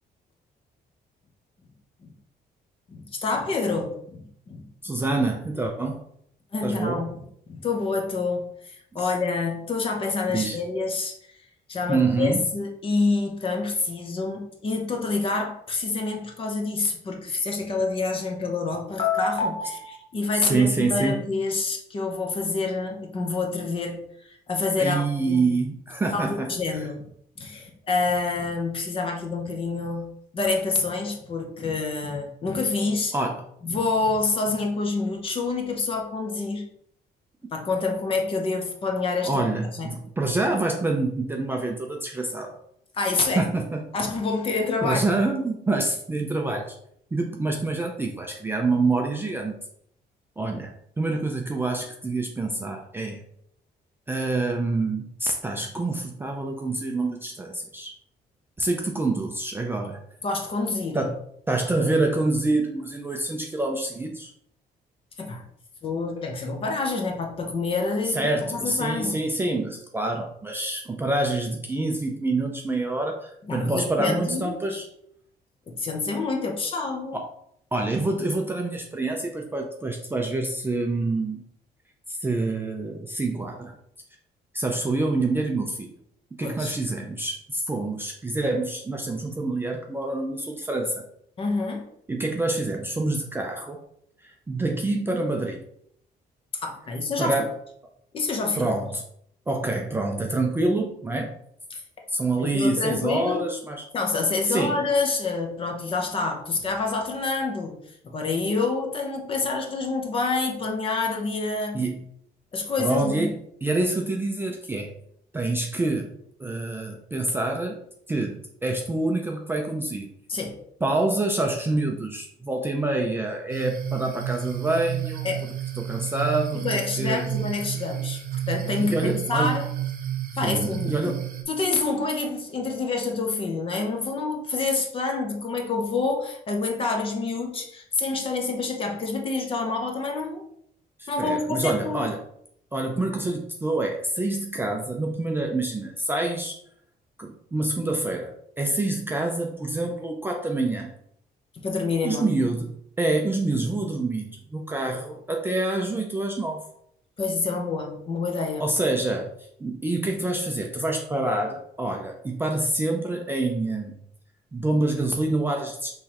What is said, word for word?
Está, Pedro? Susana, então, estás boa? Então, estou boa, estou. Olha, estou já a pensar nas Diz. férias, já me Uhum. apetece e também preciso. E estou-te a ligar precisamente por causa disso, porque fizeste aquela viagem pela Europa de carro e vai ser Sim, a sim, primeira sim. vez que eu vou fazer e que me vou atrever a fazer algo, Aí. algo do género. Ah, precisava aqui de um bocadinho de orientações, porque nunca fiz. Olha, Vou sozinha com os miúdos, sou a única pessoa a conduzir. Pá, conta-me como é que eu devo planear esta olha, viagem. para já vais-te meter numa aventura desgraçada. Ah, isso é. Acho que me vou meter em Para trabalho. já vais-te meter em trabalhos. E depois, mas também já te digo, vais criar uma memória gigante. Olha, a primeira coisa que eu acho que devias pensar é hum, se estás confortável a conduzir longas distâncias. Eu sei que tu conduzes agora. Gosto de conduzir. Tá- Estás-te a ver a conduzir, imagina, oitocentos quilómetros seguidos? Epá, isso tem que ser com paragens, né? Para, para comer e para Certo, passar sim, bem. sim, sim, mas claro, mas com paragens de quinze, vinte minutos, meia hora, mas Não, não mas podes parar muito, senão oitocentos, depois. oitocentos é muito, é puxado. Ó, olha, eu vou, eu vou ter a minha experiência e depois, vai- depois tu vais ver se, hum, se, se enquadra. Sabes, sou eu, minha mulher e o meu filho. O que é que nós Pois. fizemos? Fomos, fizemos, nós temos um familiar que mora no sul de França. Uhum. E o que é que nós fizemos? Fomos de carro daqui para Madrid. Ah, ok, isso eu já fiz. Para, Isso eu já fiz. pronto, ok, pronto, é tranquilo, não é? São ali Tranquilo, seis tranquilo. horas, mas Não, são seis sim, horas, eh, pronto, já está. Tu se calhar vais alternando. Agora eu tenho que pensar as coisas muito bem, planear ali eh, e, as coisas, pronto, né? e, e era isso que eu te ia dizer, que é, tens que eh, pensar que és tu a única que vai conduzir. Sim. Pausas, sabes que os miúdos, volta e meia, é para dar para a casa de banho, É. porque estou E cansado, quando é que chegamos e porque... quando é que chegamos? Portanto, tenho que E olha, olha, pensar. Pá, é sim, e assim. olha, Tu tens um, como é que entretiveste o teu filho, não é? No fundo, fazer esse plano de como é que eu vou aguentar os miúdos sem me estarem sempre a chatear, porque as baterias do telemóvel também não, não vão é, por mas olha, tempo. olha, olha, o primeiro conselho que te dou é, saís de casa, no primeiro, imagina, sais uma segunda-feira, é saís de casa, por exemplo, quatro da manhã. Para dormirem Os logo. miúdos, é, os miúdos vão dormir no carro até às oito ou às nove. Pois isso é uma boa, uma boa ideia. Ou seja, e o que é que tu vais fazer? Tu vais parar, olha, e para sempre em eh, bombas de gasolina ou áreas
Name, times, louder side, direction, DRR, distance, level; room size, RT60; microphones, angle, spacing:
voice 1, 2.9-4.9 6.5-7.2 7.5-11.1 11.7-25.5 26.1-27.0 27.4-33.1 33.6-36.6 37.5-40.0 42.9-43.5 43.9-45.0 60.2-61.1 65.2-65.4 65.8-69.2 73.4-74.6 75.7-77.2 86.4-86.7 91.4-91.8 96.6-97.4 98.1-98.7 101.7-101.8 102.4-103.4 103.9-107.8 108.0-111.8 112.5-113.3 120.3-120.6 125.2-125.5 126.5-129.7 130.4-131.1 131.5-140.4 141.1-142.0 151.5-152.3 157.2-158.6, left 3 dB, 35° left, 2 dB, 0.8 m, -27 dB
voice 2, 4.8-6.0 6.6-7.0 8.9-9.1 10.3-10.6 11.9-12.5 20.5-21.3 24.8-26.5 26.8-26.9 33.1-33.5 39.2-42.6 43.3-43.9 44.8-46.7 47.1-49.6 50.4-53.2 54.1-57.9 58.6-60.0 60.9-61.2 61.5-64.3 68.0-74.9 77.1-77.3 77.7-81.4 82.1-83.7 84.5-85.9 86.3-91.0 92.1-93.8 94.2-95.6 97.2-97.5 98.6-99.0 99.5-101.4 102.1-103.8 104.5-104.8 111.7-112.0 112.8-113.3 113.6-114.9 115.3-116.1 116.4-117.8 118.1-120.1 120.8-125.3 125.7-127.2 128.8-129.6 130.4-131.3 141.0-142.2 142.7-146.5 147.2-150.9 152.0-156.6 158.6-159.3 159.6-164.0 164.5-165.9, right 2 dB, 15° right, 1 dB, 0.4 m, -26 dB
sound 1, 123.5-131.4, right 12 dB, 60° right, 0.7 m, -31 dB
5.8 x 3.2 x 2.9 m, 0.69 s
cardioid pair, 160°, 17 cm